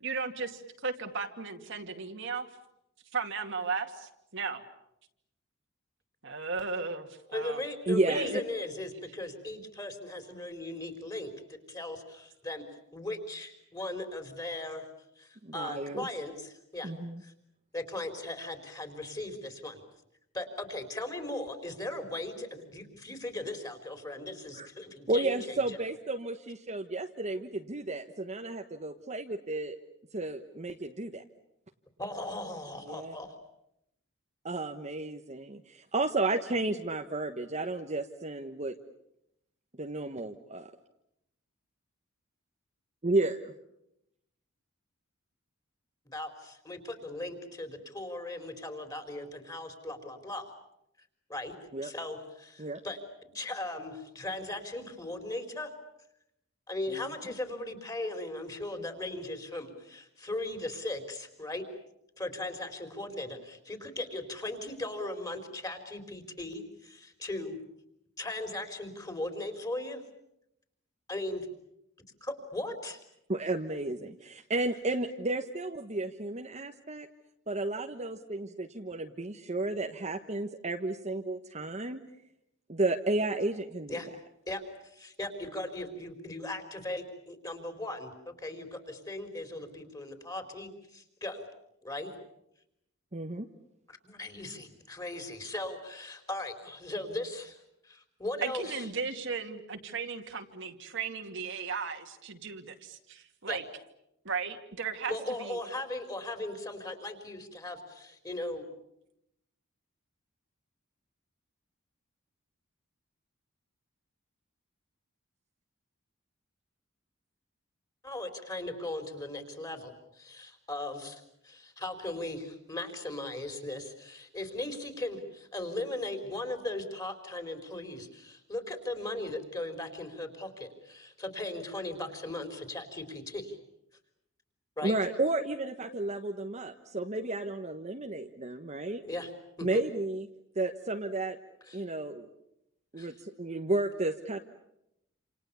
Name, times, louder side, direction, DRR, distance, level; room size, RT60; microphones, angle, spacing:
voice 1, 0.0-2.5 3.1-4.6 6.2-7.6 8.1-8.3 98.4-103.6 104.2-105.1 105.4-105.6, right 5 dB, 65° right, 5 dB, 2.4 m, -35 dB
voice 2, 7.3-12.6 12.9-14.9 15.2-16.9 17.2-17.3 17.7-19.8 20.3-25.8 32.0-33.4 46.1-50.5 51.3-51.6 51.8-55.7 56.7-61.6 62.2-67.6 68.2-70.0 71.1-71.5 72.2-73.0 83.9-84.1 84.5-91.4 91.8-92.2 93.9-98.9 103.5-103.6 105.1-108.7 118.0-133.6 134.8-135.0 139.0-139.3 139.6-139.8 141.7-141.8 143.0-143.1, left 1 dB, 20° left, 7 dB, 4.3 m, -38 dB
voice 3, 7.9-8.4 15.4-16.1 16.8-17.2 24.5-24.7 25.1-29.8 30.1-31.2 32.8-33.2 34.4-38.7 39.8-40.7 43.0-43.4 51.7-51.9 52.6-52.8 56.9-57.1 73.3-77.1 77.5-82.0 82.7-84.0 93.1-93.5 134.8-139.0 139.6-140.3 140.5-141.4 141.7-142.3 142.9-144.4, right 2 dB, 35° right, 4 dB, 1.3 m, -32 dB
28.5 x 28.0 x 7.0 m, 0.81 s
head